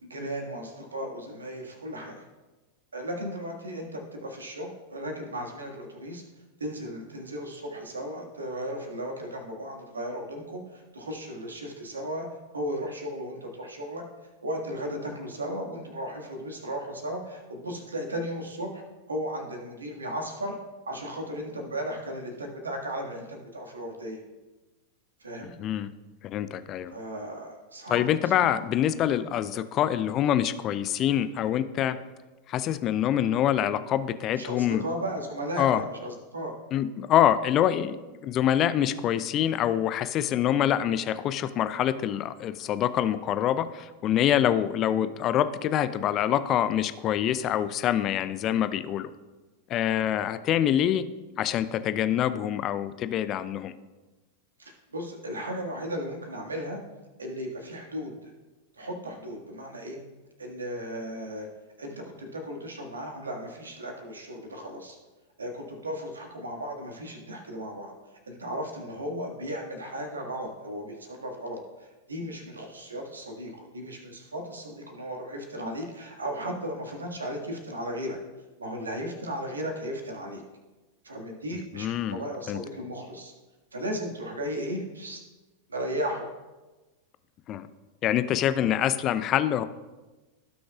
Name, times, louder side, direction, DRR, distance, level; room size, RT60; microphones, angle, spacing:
voice 1, 0.0-2.2 2.9-6.2 6.6-12.3 12.5-14.0 14.4-18.8 19.1-20.5 20.8-24.2 25.2-25.5 26.9-28.0 28.3-28.5 34.3-36.5 54.6-56.8 57.2-58.3 58.7-60.0 60.4-61.5 61.8-65.0 65.4-67.9 68.3-78.2 78.6-80.4 81.0-83.3 83.7-85.2 85.7-86.3, equal, 75° right, 1 dB, 1.7 m, -35 dB
voice 2, 25.4-25.9 26.2-26.9 27.9-32.0 32.5-34.8 35.6-35.8 36.7-38.0 38.2-49.1 49.7-51.0 51.4-53.7 81.7-82.6 87.5-87.7 88.0-89.6, left 10 dB, 35° left, 13 dB, 0.4 m, -25 dB
17.0 x 6.2 x 2.3 m, 1.2 s
figure-of-eight pair, 90°, 0 cm